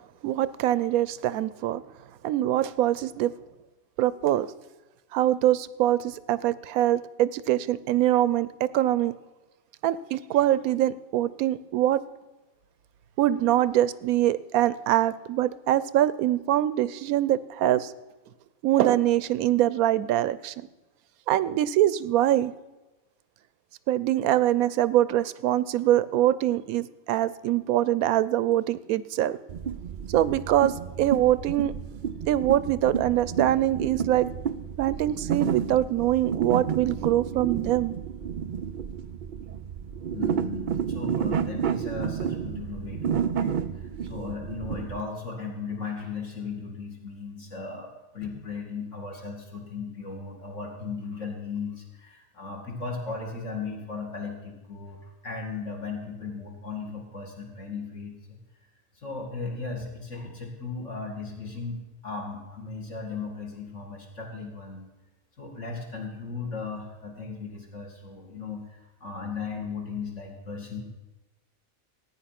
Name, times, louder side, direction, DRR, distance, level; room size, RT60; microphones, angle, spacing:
voice 1, 0.2-1.8 2.2-3.3 4.0-4.5 5.1-9.1 9.8-12.0 13.2-17.9 18.6-20.5 21.3-22.5 23.9-29.4 30.1-30.7 31.0-31.7 32.3-34.3 34.8-37.9, right 13 dB, 90° right, 17 dB, 1.0 m, -24 dB
sound 1, 29.5-45.0, right 7 dB, 65° right, 0.4 m, -31 dB
voice 2, 40.1-47.9 48.1-58.4 58.9-64.8 65.4-70.8, left 4 dB, 60° left, 0 dB, 2.8 m, -36 dB
14.5 x 9.2 x 5.8 m, 1.1 s
omnidirectional pair, 1.5 m